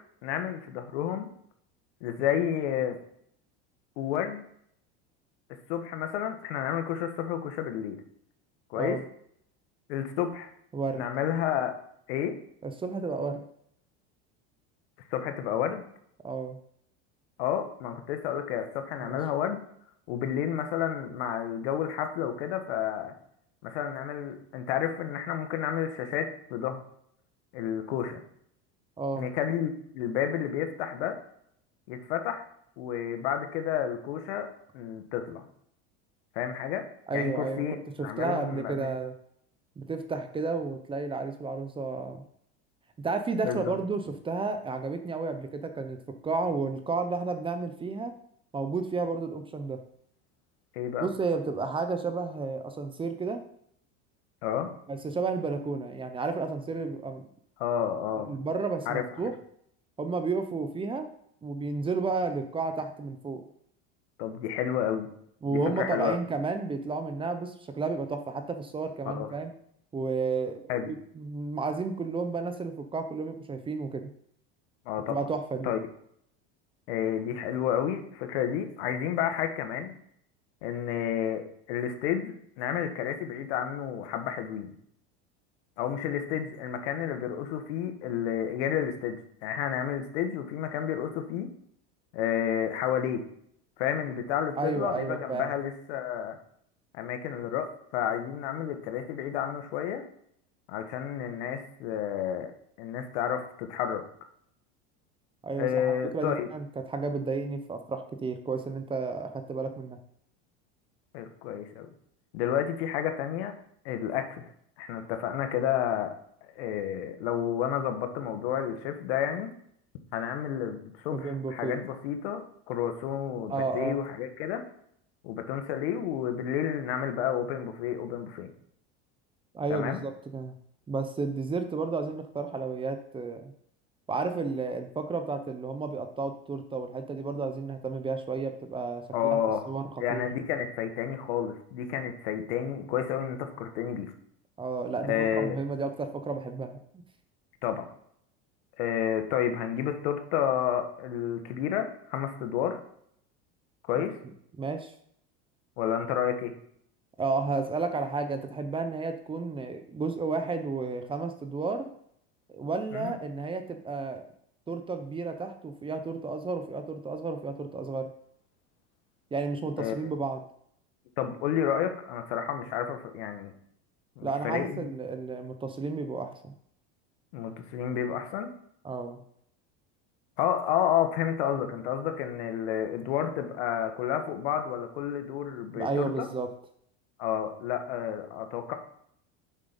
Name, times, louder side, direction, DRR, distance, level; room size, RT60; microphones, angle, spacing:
voice 1, 0.2-1.3 2.0-3.0 4.0-4.4 5.7-8.0 8.7-9.0 9.9-10.5 10.9-11.7 12.1-12.3 15.1-15.8 17.4-19.6 20.1-23.1 23.6-26.8 27.5-28.2 29.2-31.2 31.9-32.4 32.8-34.5 34.7-35.5 36.3-36.8 37.1-37.8 38.0-38.9 43.4-43.7 50.7-51.1 54.4-54.7 57.6-58.3 58.9-59.3 64.2-65.1 65.5-66.2 69.0-69.3 70.7-70.9 74.8-75.2 75.6-75.8 76.9-79.9 80.6-84.7 85.8-91.5 92.1-93.2 93.8-96.4 96.9-100.0 100.7-102.5 102.8-104.0 105.6-106.5 111.1-111.9 112.3-113.5 113.8-114.4 114.8-116.1 116.5-119.5 120.1-124.6 125.2-128.5 129.7-130.0 139.1-139.7 140.0-144.1 145.1-145.6 147.6-147.9 148.8-152.8 153.9-154.2 155.8-156.5 162.9-163.1 169.8-169.9 171.2-173.5 174.2-174.9 177.3-178.5 180.4-186.3 187.2-188.7, left 10 dB, 75° left, 6 dB, 1.5 m, -30 dB
voice 2, 10.7-11.0 12.6-13.4 16.2-16.6 19.0-19.2 29.0-29.3 37.1-37.6 38.0-39.1 39.8-42.2 43.0-46.0 46.2-48.1 48.5-49.8 51.0-53.4 54.9-57.3 58.2-59.3 60.0-61.1 61.4-63.4 65.4-69.5 69.9-74.1 75.1-75.7 94.6-95.5 105.4-110.0 121.1-121.8 123.5-124.0 129.5-130.6 130.9-133.5 134.1-139.0 139.3-139.4 139.7-140.2 144.6-146.8 154.6-154.9 157.2-161.9 162.5-164.2 164.7-168.1 169.3-170.4 174.2-176.5 178.8-179.2 185.7-186.5, right 4 dB, 15° right, 8 dB, 0.7 m, -32 dB
7.3 x 5.7 x 5.3 m, 0.69 s
supercardioid pair, 135°, 32 cm